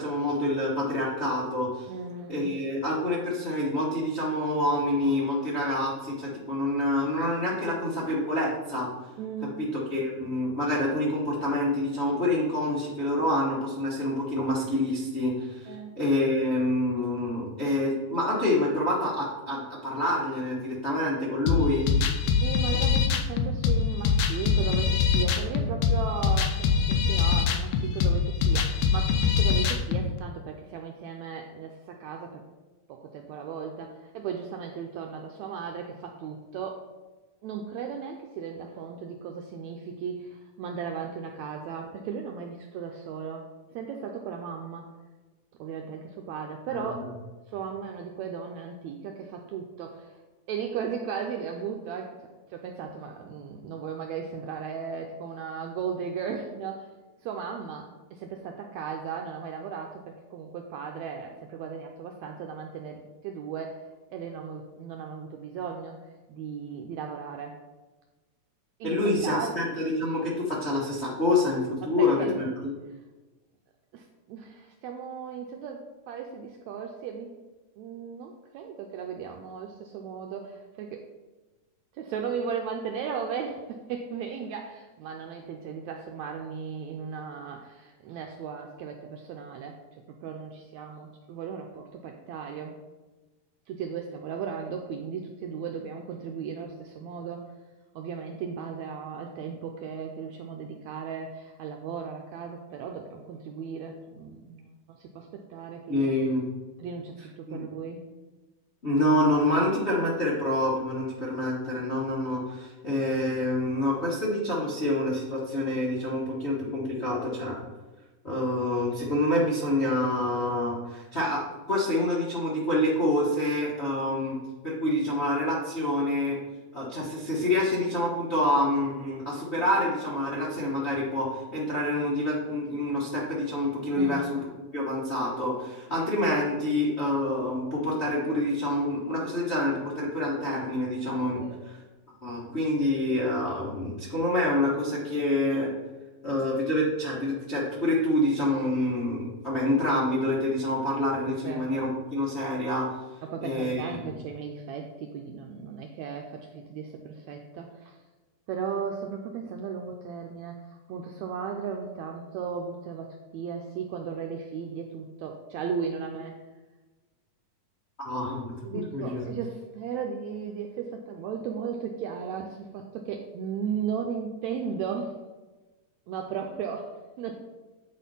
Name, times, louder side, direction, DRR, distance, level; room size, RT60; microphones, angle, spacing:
voice 1, 0.0-1.9 2.3-8.9 9.6-21.9 46.7-47.1 68.8-72.7 105.9-106.4 107.5-107.6 108.8-117.6 118.2-121.4 121.7-124.4 124.6-126.4 126.7-134.4 134.7-141.8 142.2-145.7 146.2-152.9 153.4-154.0 168.0-169.2, left 1 dB, 55° left, -7 dB, 0.7 m, -27 dB
voice 2, 1.9-2.6 9.2-9.7 15.7-16.0 22.4-32.4 32.9-36.8 37.4-44.9 45.6-47.0 47.5-50.2 50.5-52.2 52.5-56.9 57.2-63.8 64.1-66.0 66.3-67.6 68.8-69.0 69.2-69.6 71.8-72.5 73.9-77.3 77.8-81.1 81.9-89.8 90.1-92.8 93.7-97.5 97.9-106.1 106.8-108.1 111.8-111.9 134.0-134.3 141.3-141.6 151.4-151.7 153.2-158.0 158.5-166.4 168.1-168.3 168.6-175.2 176.1-177.4, right 6 dB, 80° right, 2 dB, 1.6 m, -36 dB
sound 1, 21.5-30.1, left 6 dB, 85° left, 2.3 m, -24 dB
8.9 x 4.3 x 5.3 m, 1.2 s
omnidirectional pair, 3.8 m